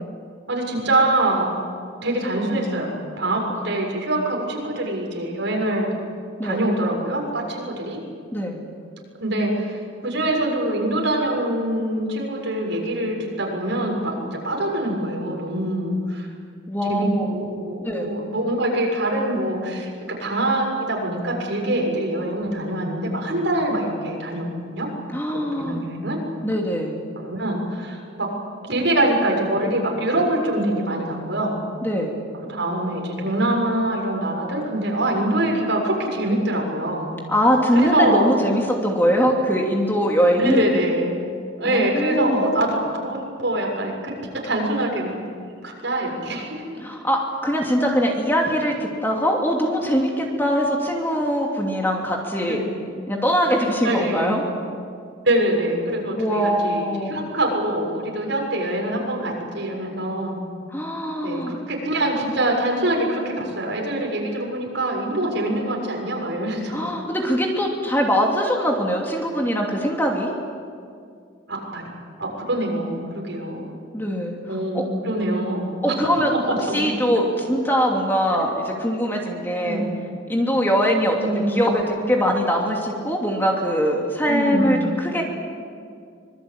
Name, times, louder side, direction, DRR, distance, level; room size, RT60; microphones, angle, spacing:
voice 1, 0.5-1.5 2.0-5.9 6.4-8.0 9.2-16.3 16.9-24.9 25.3-26.2 27.2-28.3 28.6-31.6 32.5-37.1 37.7-38.4 40.2-41.1 41.5-44.1 44.4-45.2 45.6-46.6 52.5-52.7 53.8-54.5 55.3-60.4 61.2-66.9 71.5-71.8 72.2-73.6 74.5-77.2 78.3-78.5 79.6-79.9 81.2-81.6 81.9-82.0 84.2-84.8, right 1 dB, 65° right, 0 dB, 7.0 m, -24 dB
voice 2, 8.3-8.6 16.7-17.3 17.8-18.1 25.1-25.9 26.4-27.0 31.8-32.1 37.3-40.6 41.6-42.4 46.8-52.6 53.1-54.4 56.1-57.3 60.7-61.6 66.7-70.3 73.9-74.4 74.7-74.9 75.8-76.3 76.7-79.8 80.3-85.2, equal, 10° left, 0 dB, 2.8 m, -22 dB
25.5 x 22.5 x 8.9 m, 2.2 s
head